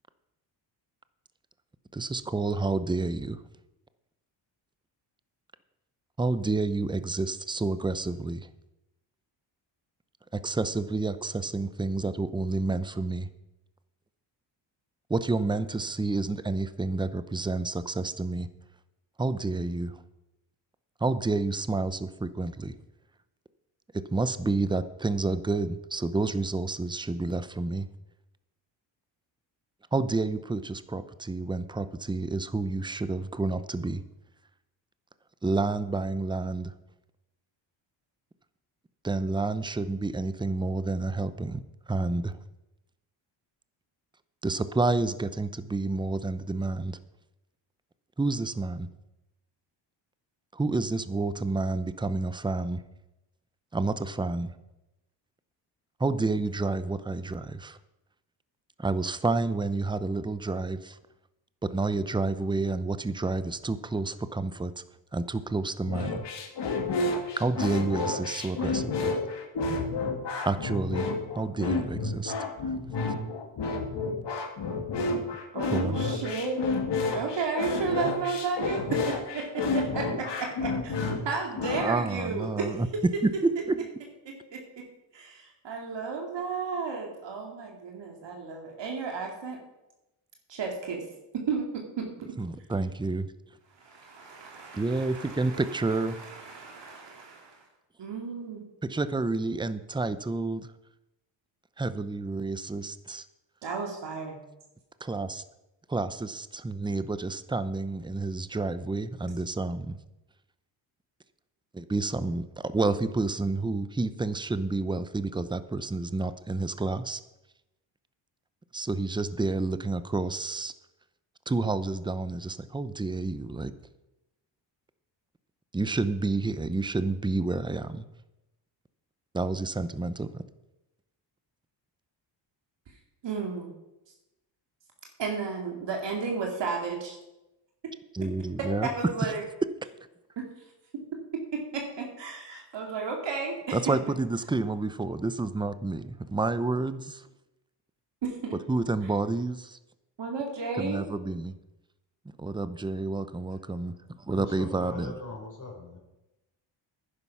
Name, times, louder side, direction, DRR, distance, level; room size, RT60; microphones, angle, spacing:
voice 1, 1.9-3.4 6.2-8.5 10.3-13.3 15.1-18.5 19.2-20.0 21.0-22.7 24.1-27.9 29.9-34.0 35.4-36.7 39.0-41.6 41.9-42.3 44.4-47.0 48.2-48.9 50.5-52.8 53.7-54.5 56.0-57.8 58.8-61.0 61.6-64.8 65.1-66.2 67.4-69.2 70.4-71.1 71.4-72.3 75.7-76.0 81.8-82.9 83.2-83.8 92.4-93.3 94.7-96.2 98.9-100.7 101.8-103.2 105.0-105.4 105.9-110.0 111.7-117.2 118.7-120.7 121.5-123.7 125.7-128.0 129.3-130.4 138.1-138.9 139.2-139.3 143.7-147.3 148.7-149.8 150.8-151.5 152.4-155.1, right 3 dB, 10° right, 13 dB, 0.7 m, -29 dB
sound 1, 65.9-81.8, left 3 dB, 60° left, 2.3 m, -30 dB
voice 2, 75.5-76.6 77.1-83.0 84.3-84.9 85.1-89.6 90.5-91.0 91.3-91.6 92.0-92.3 93.8-97.6 98.0-98.6 103.6-104.4 133.2-133.7 135.2-137.2 138.6-139.4 140.4-140.5 141.5-144.0 148.2-148.5 150.2-151.1, right 5 dB, 60° right, 1 dB, 2.5 m, -33 dB
voice 3, 154.3-156.0, left 3 dB, 40° left, 1 dB, 3.8 m, -41 dB
11.0 x 9.9 x 5.7 m, 0.95 s
cardioid pair, 85°, 48 cm